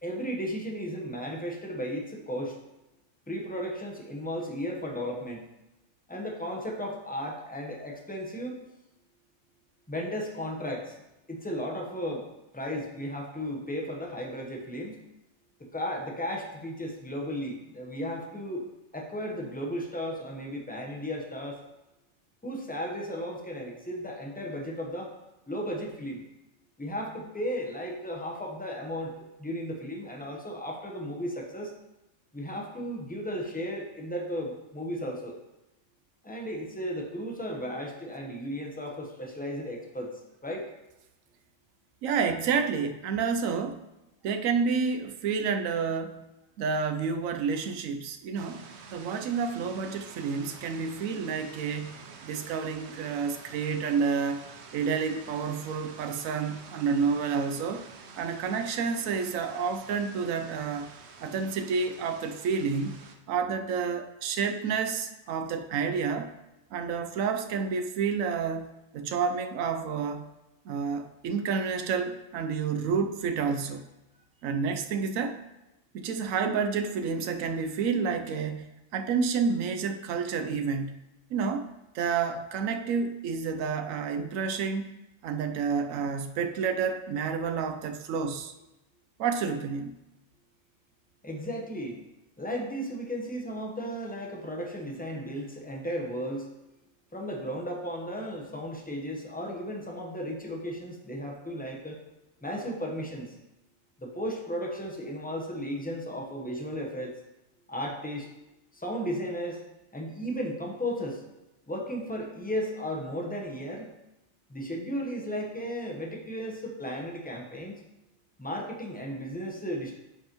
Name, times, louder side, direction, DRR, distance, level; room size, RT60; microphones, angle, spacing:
voice 1, 0.0-2.6 3.3-5.5 6.1-8.6 9.9-11.0 11.3-12.3 12.5-15.0 15.6-18.6 18.9-21.6 22.4-25.1 25.5-26.2 26.8-31.7 32.3-35.4 36.2-40.7 91.2-92.0 92.4-96.5 97.1-102.0 102.4-103.3 104.0-107.1 107.7-108.3 108.7-109.6 109.9-111.2 111.7-113.9 114.5-117.8 118.4-119.9, equal, 10° left, 0 dB, 0.9 m, -35 dB
voice 2, 42.0-43.8 44.2-46.2 46.6-51.9 52.2-54.4 54.7-57.8 58.2-60.9 61.2-66.3 66.7-68.7 68.9-70.3 70.6-73.9 74.4-75.4 75.9-78.7 78.9-81.0 81.3-81.6 81.9-84.9 85.2-88.5 89.2-89.9, right 5 dB, 85° right, 7 dB, 1.0 m, -29 dB
sound 1, 48.4-63.2, right 5 dB, 60° right, 0.9 m, -49 dB
9.5 x 5.4 x 3.0 m, 0.95 s
omnidirectional pair, 1.4 m